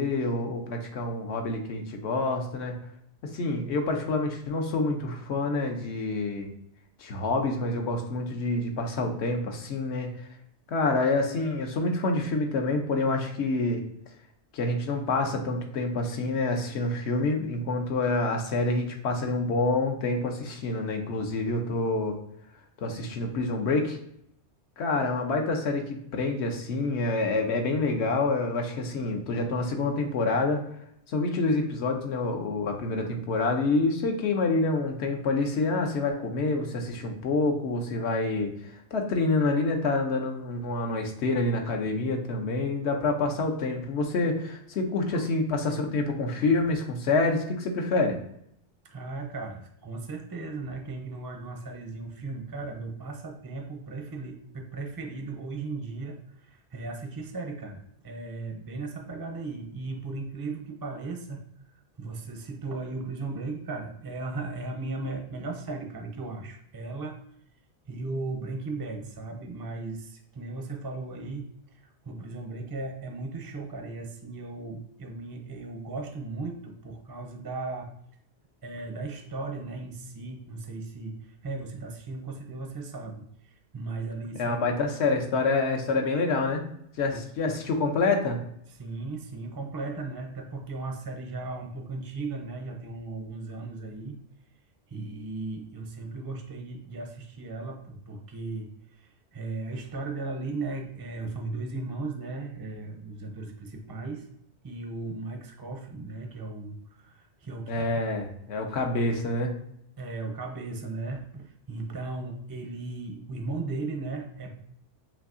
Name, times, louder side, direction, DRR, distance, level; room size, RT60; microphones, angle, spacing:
voice 1, 0.0-2.8 3.3-6.5 7.0-10.1 10.7-13.8 14.5-22.2 22.8-24.0 24.8-25.8 26.1-30.6 31.1-38.5 38.9-48.2 84.4-86.6 87.0-88.4 107.7-109.5, left 3 dB, 75° left, 3 dB, 1.0 m, -27 dB
voice 2, 48.8-61.4 62.0-67.2 67.9-77.9 78.6-84.8 87.0-87.2 88.8-94.2 94.9-98.7 99.0-104.2 104.6-107.9 110.0-114.6, right 3 dB, 30° right, 3 dB, 0.4 m, -36 dB
5.6 x 2.7 x 2.5 m, 0.72 s
omnidirectional pair, 1.2 m